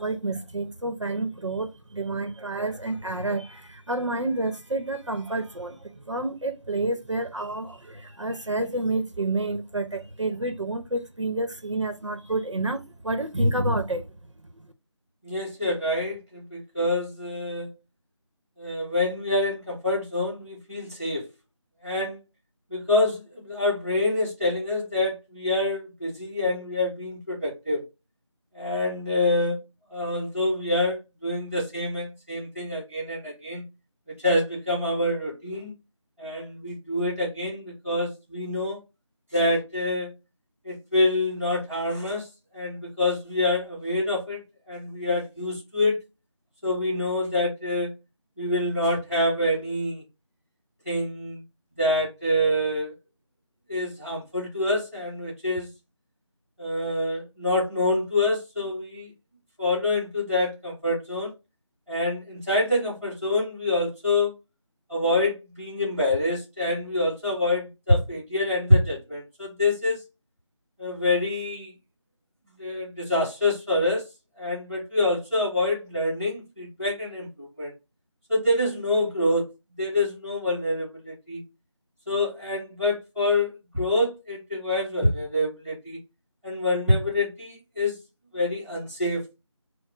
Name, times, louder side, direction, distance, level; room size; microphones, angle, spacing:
voice 1, 0.0-14.1 14.5-14.6, right 2 dB, 70° right, 0.9 m, -29 dB
voice 2, 15.2-17.7 18.6-21.3 21.8-22.2 22.7-27.8 28.5-29.6 29.9-33.6 34.1-35.7 36.2-38.8 39.3-40.1 40.6-42.3 42.5-46.0 46.6-47.9 48.4-50.0 50.8-51.4 51.8-52.9 53.7-55.7 56.6-59.1 59.6-61.3 61.9-64.3 64.9-70.0 70.8-71.7 72.6-74.0 74.4-77.7 78.3-79.4 79.8-81.4 82.1-86.0 86.4-88.0 88.3-89.2, left 2 dB, 5° right, 2.2 m, -26 dB
4.9 x 2.1 x 4.7 m
figure-of-eight pair, 165°, 16 cm